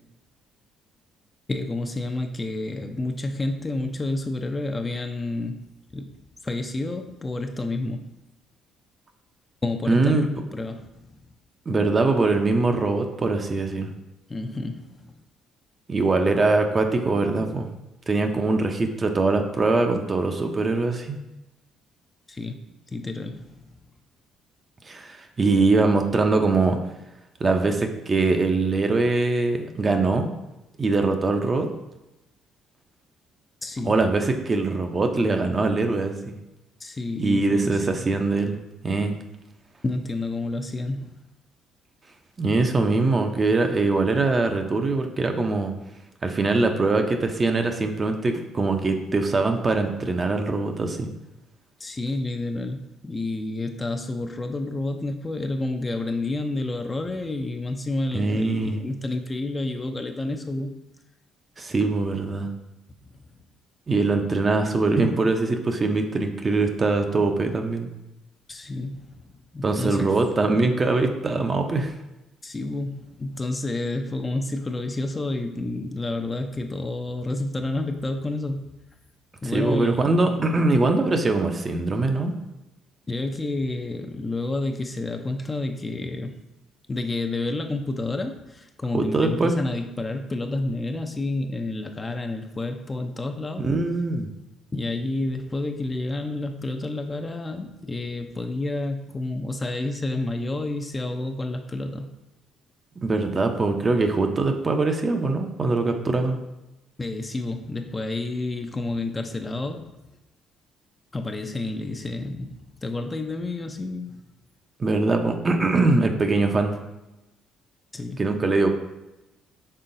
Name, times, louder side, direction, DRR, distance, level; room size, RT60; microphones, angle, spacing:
voice 1, 1.5-5.6 5.9-6.1 6.4-8.0 9.6-10.2 10.5-10.9 14.3-15.1 22.3-22.5 22.9-23.7 33.6-34.0 36.8-38.0 39.8-41.2 51.8-60.7 63.1-63.2 68.5-69.2 69.5-70.1 72.4-78.7 79.4-80.4 83.1-86.5 86.9-93.7 94.7-102.1 107.0-110.0 111.1-114.2 117.9-118.2, left 2 dB, 25° left, 5 dB, 0.5 m, -29 dB
voice 2, 9.9-10.2 11.7-13.9 15.9-17.7 18.1-21.2 24.9-26.8 27.4-30.3 30.8-31.7 33.8-36.4 37.2-38.6 38.8-39.1 42.4-45.7 46.2-51.1 58.1-58.8 61.6-62.5 63.9-67.9 69.6-71.9 79.4-82.3 88.9-89.5 93.6-94.3 103.0-106.4 114.8-116.7 118.2-118.7, right 3 dB, 35° right, 5 dB, 0.6 m, -22 dB
5.5 x 3.7 x 2.6 m, 0.97 s
supercardioid pair, 70°, 0 cm